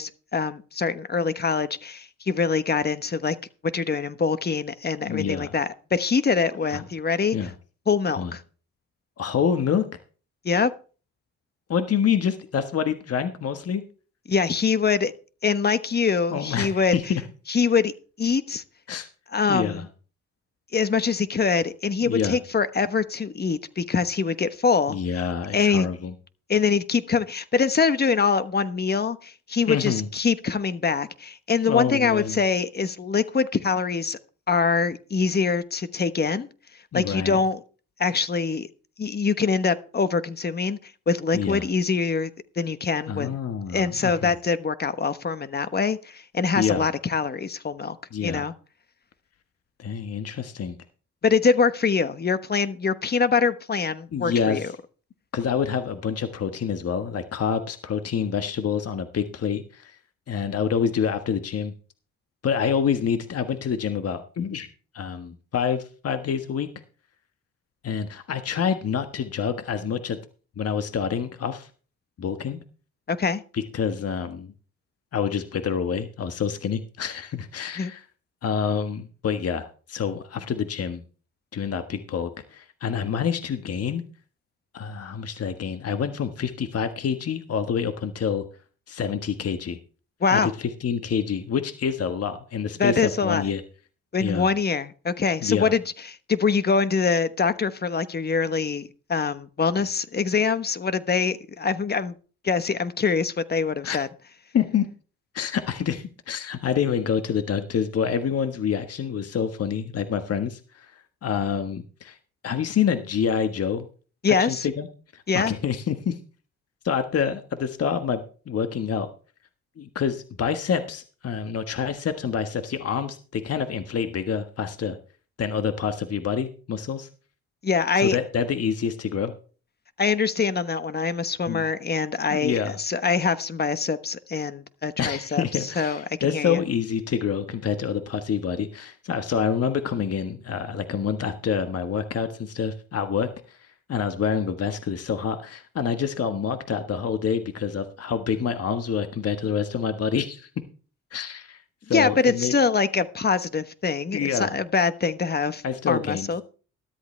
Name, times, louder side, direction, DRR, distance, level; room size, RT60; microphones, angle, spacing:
voice 1, 0.0-3.4 3.7-7.4 7.9-8.4 10.4-10.7 14.3-15.1 15.4-16.9 17.5-17.9 18.2-18.6 19.3-19.8 20.7-25.0 25.5-25.9 26.5-34.2 34.5-36.5 36.9-37.6 38.0-38.7 39.0-40.8 41.1-42.3 42.6-43.3 43.7-48.0 48.2-48.5 51.2-54.6 73.1-73.4 77.8-77.9 90.2-90.5 92.8-93.4 94.1-102.1 102.4-104.1 114.2-114.7 115.3-115.5 127.6-128.2 130.0-136.6 151.9-156.4, left 5 dB, 35° left, 13 dB, 1.2 m, -24 dB
voice 2, 5.0-5.5 6.7-6.8 7.3-7.5 8.2-8.3 9.2-9.8 11.7-13.8 16.3-17.2 18.9-19.1 19.5-19.8 22.0-22.4 24.9-26.1 29.7-30.1 31.7-32.4 36.9-37.4 41.3-41.6 43.1-44.3 46.6-46.9 48.1-48.5 49.8-50.8 54.1-54.7 55.3-60.0 60.3-61.7 62.4-64.7 64.9-66.7 67.8-70.2 70.6-71.7 72.2-72.6 73.5-74.5 75.1-78.0 78.4-81.0 81.5-84.0 84.7-88.4 88.9-89.8 90.3-93.6 94.2-94.5 95.4-95.7 103.8-104.0 104.5-104.9 105.3-112.2 112.4-113.9 114.4-114.9 115.1-116.2 116.8-119.1 119.8-125.0 125.4-127.1 128.0-129.3 131.5-131.6 132.3-132.8 135.0-150.5 151.1-151.6 151.9-152.5 154.1-154.5 155.6-156.3, left 7 dB, 55° left, 9 dB, 1.5 m, -27 dB
13.5 x 13.0 x 3.3 m, 0.37 s
cardioid pair, 90°, 30 cm